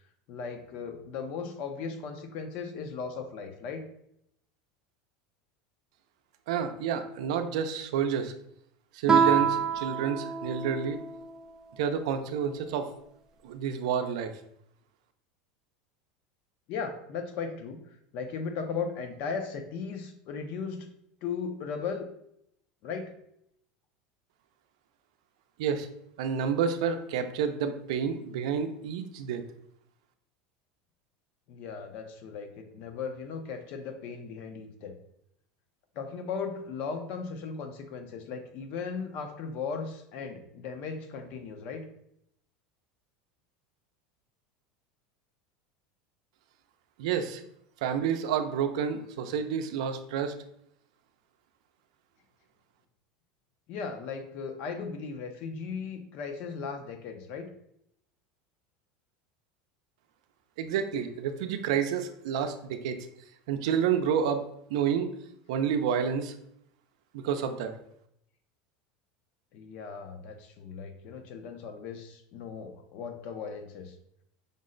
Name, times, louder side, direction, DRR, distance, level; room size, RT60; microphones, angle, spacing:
voice 1, 0.3-3.8 16.7-17.8 18.1-20.9 21.2-22.1 22.8-23.1 31.5-35.0 35.9-41.8 53.7-57.5 69.5-73.9, left 5 dB, 50° left, 6 dB, 0.6 m, -37 dB
voice 2, 6.5-8.3 8.9-11.0 11.8-12.9 13.4-14.3 25.6-25.9 26.2-29.4 47.0-47.4 47.8-50.3 60.6-63.0 63.5-64.4 64.7-65.1 65.5-66.3 67.1-67.7, right 7 dB, 80° right, 8 dB, 0.4 m, -29 dB
Guitar, 9.1-11.5, right 6 dB, 15° right, 0.4 m, -27 dB
5.2 x 2.1 x 3.7 m, 0.75 s
supercardioid pair, 150°, 3 cm